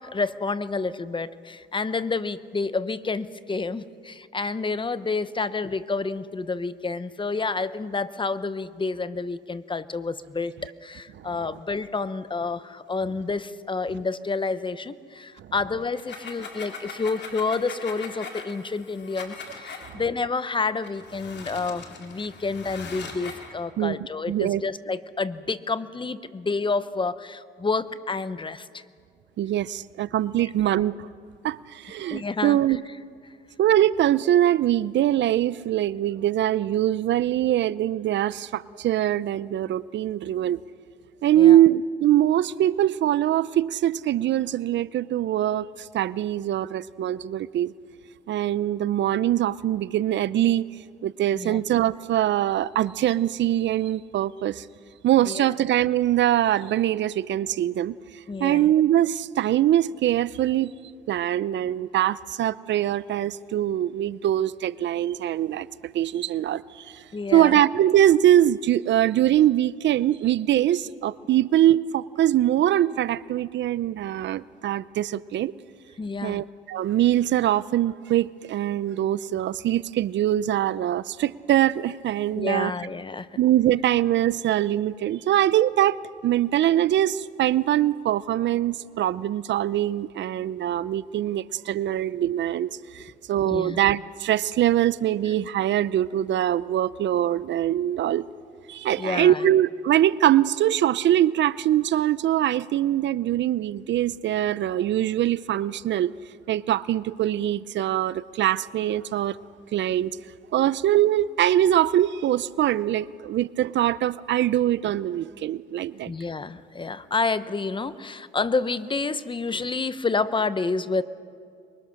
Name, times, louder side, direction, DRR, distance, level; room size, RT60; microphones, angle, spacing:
voice 1, 0.0-28.8 32.1-32.6 41.3-41.6 51.3-51.6 55.2-55.5 58.3-58.7 67.1-67.6 76.0-76.4 82.4-83.3 93.5-93.8 99.0-99.5 110.6-110.7 116.1-121.0, left 4 dB, 25° left, 14 dB, 0.9 m, -29 dB
sound 1, 15.9-19.9 20.7-23.5, left 4 dB, 60° left, 3.2 m, -40 dB
voice 2, 24.3-24.6 29.4-31.1 31.4-32.8 33.6-40.6 41.2-47.7 48.3-50.7 51.0-54.7 55.0-58.0 58.4-60.7 61.1-65.7 65.9-67.0 67.3-75.5 76.2-82.7 83.4-86.0 86.2-98.3 98.7-106.1 106.5-109.4 109.7-110.2 110.5-116.1, right 12 dB, 65° right, 19 dB, 0.5 m, -23 dB
24.0 x 23.0 x 6.5 m, 2.3 s
cardioid pair, 90°, 20 cm